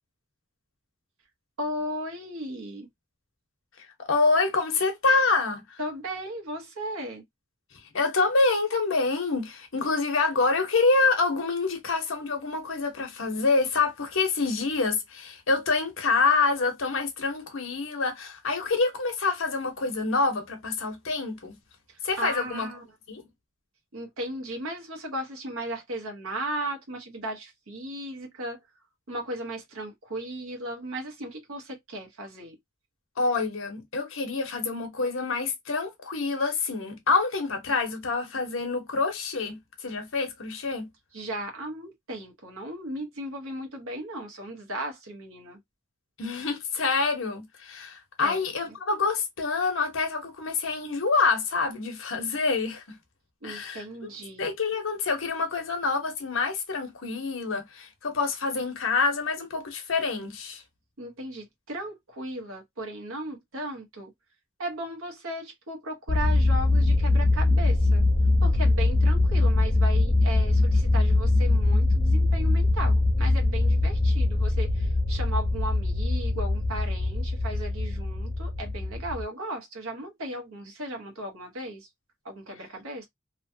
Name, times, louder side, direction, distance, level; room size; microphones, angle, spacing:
voice 1, 1.6-2.9 5.8-7.2 21.9-22.8 23.9-28.6 29.1-32.6 41.1-45.6 48.2-48.7 53.4-54.5 61.0-64.1 64.6-68.0 68.4-81.9 82.2-83.1, right 1 dB, 90° right, 1.1 m, -36 dB
voice 2, 4.0-5.8 7.9-21.6 22.0-22.7 23.1-23.2 33.2-40.9 46.2-53.0 53.4-53.8 54.4-60.6, left 4 dB, 75° left, 1.0 m, -26 dB
sound 1, 66.1-79.2, left 2 dB, 40° left, 0.9 m, -22 dB
3.1 x 2.2 x 2.7 m
head